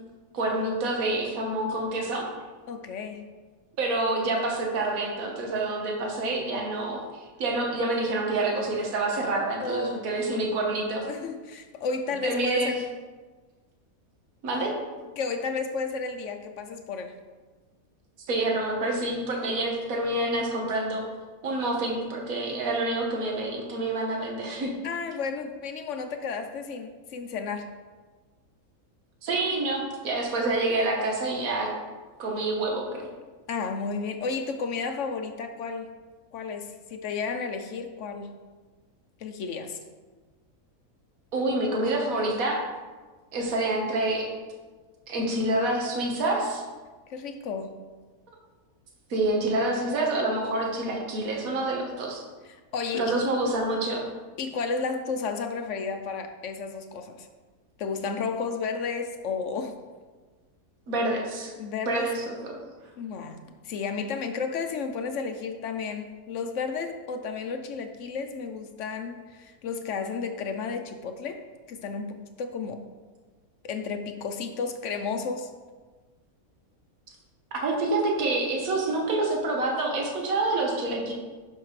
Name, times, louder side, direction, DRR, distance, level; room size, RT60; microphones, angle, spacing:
voice 1, 0.3-2.3 3.8-11.1 12.2-12.8 14.4-14.7 18.3-21.0 21.4-24.7 29.2-31.7 32.2-33.0 41.3-42.6 43.3-44.3 45.1-46.6 49.1-52.2 52.9-54.0 60.9-61.5 61.8-62.5 77.5-81.1, right 2 dB, 70° right, 0 dB, 1.7 m, -27 dB
voice 2, 2.7-3.2 9.6-10.1 11.1-12.8 15.2-17.1 24.8-27.7 33.5-35.9 36.3-38.3 39.2-39.8 47.1-47.7 52.4-53.2 54.4-57.3 57.8-59.8 61.6-62.1 63.0-63.4 63.6-71.4 71.7-72.8 73.6-75.5, left 5 dB, 65° left, 7 dB, 0.9 m, -32 dB
10.5 x 5.8 x 3.2 m, 1.4 s
omnidirectional pair, 1.6 m